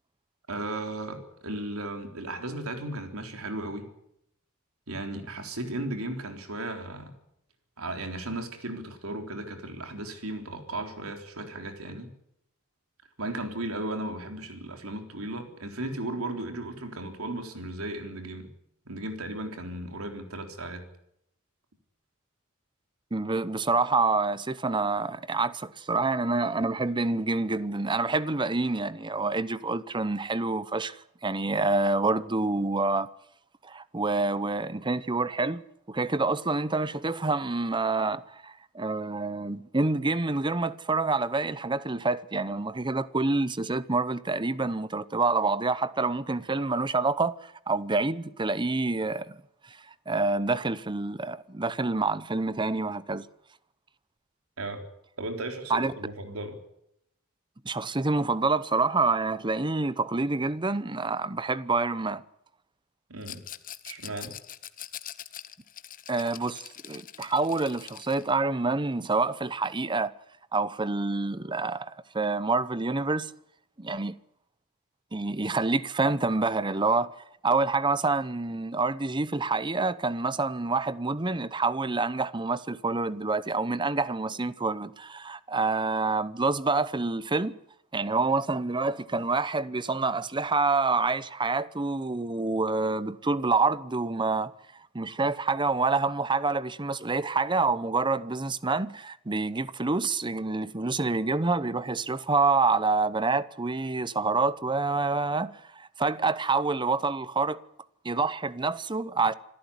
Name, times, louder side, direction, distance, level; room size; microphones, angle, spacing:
voice 1, 0.5-3.9 4.9-7.1 7.8-12.1 13.2-18.5 18.9-20.8 54.6-54.8 55.2-56.6 63.1-63.4 63.8-64.3, right 1 dB, 85° right, 3.8 m, -35 dB
voice 2, 23.1-31.0 31.2-33.1 33.6-35.6 35.9-49.4 50.1-53.3 55.7-55.9 57.6-62.2 66.1-70.1 70.5-73.3 73.8-74.1 75.1-77.1 77.4-87.6 87.9-94.5 94.9-107.6 108.0-109.3, right 3 dB, 20° right, 0.8 m, -27 dB
Rattle, 63.2-68.3, left 11 dB, 40° left, 1.0 m, -43 dB
26.5 x 13.0 x 10.0 m
head